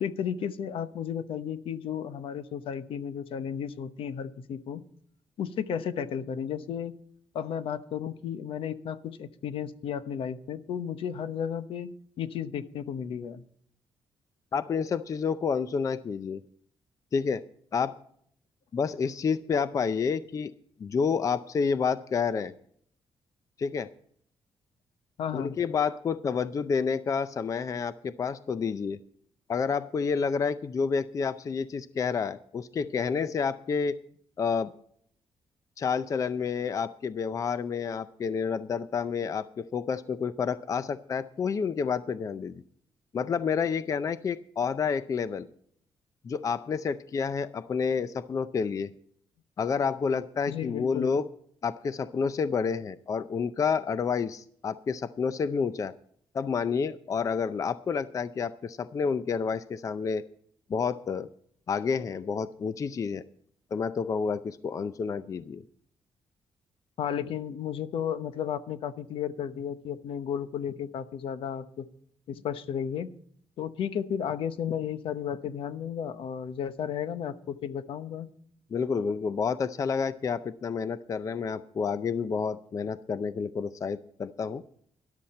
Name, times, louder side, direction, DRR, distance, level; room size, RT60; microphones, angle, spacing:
voice 1, 0.0-4.8 5.4-6.9 7.3-13.4 25.2-25.6 50.5-51.1 67.0-71.9 72.3-73.1 73.6-78.3, left 8 dB, 80° left, 11 dB, 0.9 m, -33 dB
voice 2, 14.5-16.4 17.1-17.4 17.7-17.9 18.7-20.5 20.8-22.5 23.6-23.9 25.3-29.0 29.5-34.0 34.4-34.7 35.8-42.6 43.1-45.5 46.2-48.9 49.6-51.3 51.6-55.9 56.3-60.2 60.7-61.3 61.7-63.2 63.7-65.6 78.7-84.6, left 6 dB, 35° left, 13 dB, 0.5 m, -29 dB
13.5 x 11.5 x 4.3 m, 0.63 s
cardioid pair, 145°, 9 cm